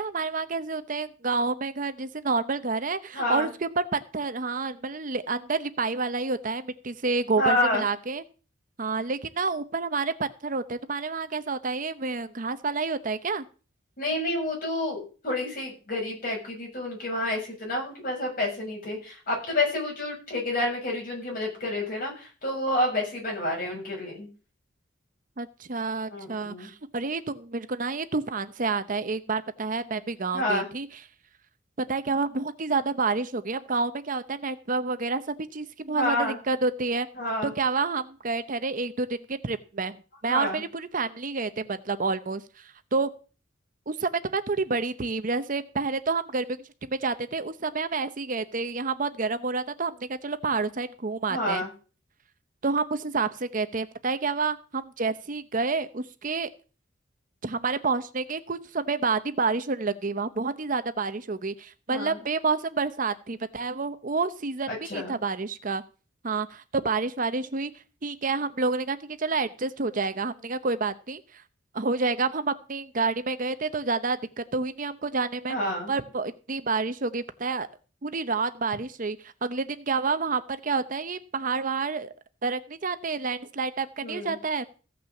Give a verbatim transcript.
हमारे वहाँ कैसे होते हैं गाँव में घर, जैसे नॉर्मल घर है और हाँ उसके ऊपर पत्थर, हाँ मतलब लि- अंदर लिपाई वाला ही होता है, मिट्टी से गोबर से मिला हाँ। के। हाँ लेकिन ना ऊपर हमारे पत्थर होते हैं, तुम्हारे वहाँ कैसा होता है, ये वे- घास वाला ही होता है क्या? नहीं नहीं, वो तो थोड़ी सी गरीब टाइप की थी, तो उनके वहां ऐसी तो ना, उनके पास अब पैसे नहीं थे। अब तो वैसे वो जो ठेकेदार में कह रही जो उनकी मदद कर रहे थे ना, तो वो अब वैसे ही बनवा रहे हैं उनके लिए। अच्छा अच्छा। हम्म। अरे तुम मेरे को ना ये तूफान से आता है, एक बार पता है मैं भी गाँव गई हाँ थी। पता है क्या हुआ, बहुत ही ज्यादा बारिश हो गई। अब गाँव में क्या होता है, नेटवर्क वगैरह सभी चीज की बहुत ज्यादा हाँ दिक्कत होती है। तो हाँ क्या हुआ, हम गए ठहरे एक दो दिन के ट्रिप में, मैं और मेरी हाँ पूरी फैमिली गए थे मतलब ऑलमोस्ट। तो उस समय तो मैं थोड़ी बड़ी थी, जैसे पहले तो हम गर्मियों की छुट्टी में जाते थे, उस समय हम ऐसे ही गए थे, यहाँ बहुत गर्म हो रहा था तो हमने कहा चलो पहाड़ों साइड घूम आते हैं। हाँ तो हम उस हिसाब से गए थे। पता है क्या हुआ, हम जैसे ही गए उसके हमारे पहुंचने के कुछ समय बाद ही बारिश होने लग गई, वहां बहुत ही ज्यादा बारिश हो गई। मतलब हाँ। बेमौसम बरसात थी, पता है वो वो सीजन भी अच्छा। नहीं था बारिश का। हाँ तो बारिश बारिश हुई, ठीक है हम लोगों ने कहा ठीक है चलो एडजस्ट हो जाएगा, हमने कहा कोई बात नहीं हो जाएगा। अब हम अपनी गाड़ी में गए थे तो ज्यादा दिक्कत तो हुई नहीं हमको जाने में। हाँ पर प- इतनी बारिश हो गई पता है, पूरी रात बारिश रही। अगले दिन क्या हुआ, वहां पर क्या होता है, ये पहाड़ वहाड़ दरक नहीं जाते, लैंडस्लाइड टाइप का नहीं हो हम्म। जाता है।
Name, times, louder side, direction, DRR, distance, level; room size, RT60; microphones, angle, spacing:
voice 1, 0.0-8.2 8.8-13.4 25.4-30.9 31.9-37.1 37.4-40.0 40.2-43.1 43.9-51.6 52.6-56.5 57.4-65.8 66.2-67.7 68.0-71.4 71.7-75.6 75.9-77.7 78.0-82.1 82.4-84.7, right 4 dB, 45° right, 12 dB, 0.8 m, -29 dB
voice 2, 3.1-3.5 7.4-7.9 14.0-24.3 26.1-26.7 30.3-30.7 35.9-36.4 37.2-37.5 40.3-40.6 51.3-51.7 61.9-62.2 64.7-65.2 75.5-75.9 84.0-84.4, left 1 dB, 50° left, -1 dB, 7.0 m, -29 dB
15.5 x 6.0 x 7.1 m, 0.37 s
head